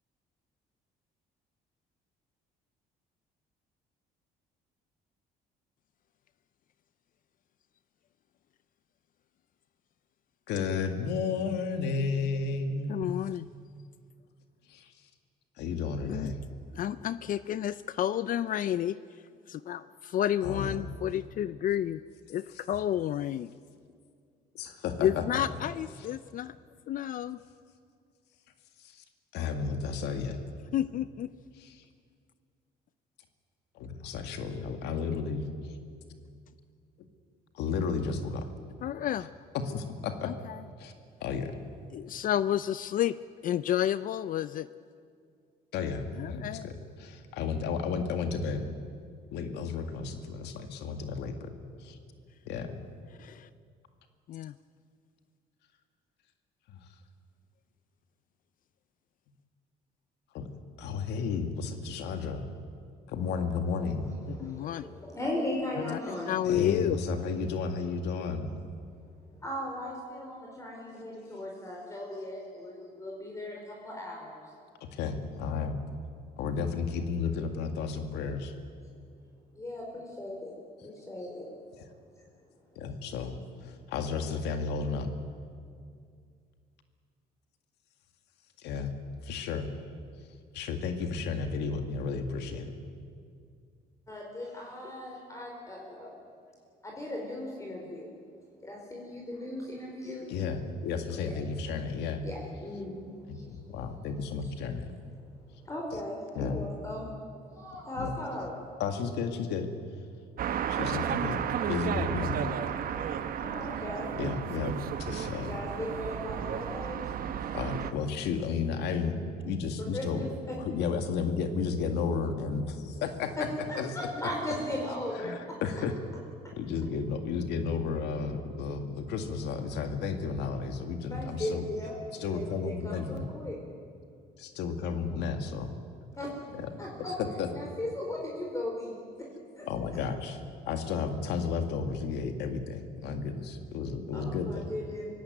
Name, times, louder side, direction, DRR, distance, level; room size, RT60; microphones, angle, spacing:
voice 1, 10.5-13.2 14.7-14.9 15.6-16.4 20.4-20.8 24.5-25.2 28.8-29.0 29.3-30.4 31.6-31.7 33.8-35.4 37.5-38.5 39.7-40.3 40.8-40.9 41.2-41.6 45.7-48.7 49.3-51.6 51.8-52.0 52.5-52.8 56.7-56.8 60.3-60.5 60.8-62.5 63.1-64.1 66.4-68.5 74.9-75.8 76.4-78.5 82.8-83.4 83.6-85.1 88.6-88.9 89.2-89.7 90.5-92.8 100.3-102.2 103.3-104.9 106.4-106.7 108.0-108.1 108.8-109.7 110.7-112.5 114.2-115.5 117.5-119.1 119.4-120.2 120.6-123.5 123.8-123.9 125.2-125.9 126.5-131.6 132.2-133.3 134.4-135.7 137.0-137.5 139.6-140.4 140.7-144.7, left 5 dB, 85° left, 6 dB, 2.0 m, -33 dB
voice 2, 12.9-13.5 16.0-16.3 16.7-22.0 22.3-23.5 25.0-26.6 26.9-27.4 30.7-31.3 38.8-39.3 40.2-40.6 41.9-43.2 43.4-44.7 46.2-46.7 53.2-53.5 54.3-54.6 64.3-64.9 65.8-66.0 66.3-67.0, left 11 dB, 55° left, 15 dB, 0.5 m, -31 dB
voice 3, 64.0-66.3 69.4-74.5 79.5-80.6 80.8-81.5 94.1-96.2 96.8-98.2 98.6-100.3 101.2-101.3 102.2-103.6 105.6-107.1 107.5-108.6 112.1-112.2 113.4-114.1 115.5-117.0 119.8-120.6 123.4-125.3 131.1-133.6 136.2-136.3 136.8-137.1 137.5-139.3 139.6-139.7 144.1-145.0, left 1 dB, 20° left, -1 dB, 4.5 m, -37 dB
sound 1, 110.4-117.9, right 8 dB, 60° right, 1.2 m, -33 dB
24.5 x 16.5 x 9.3 m, 2.2 s
cardioid pair, 110°, 17 cm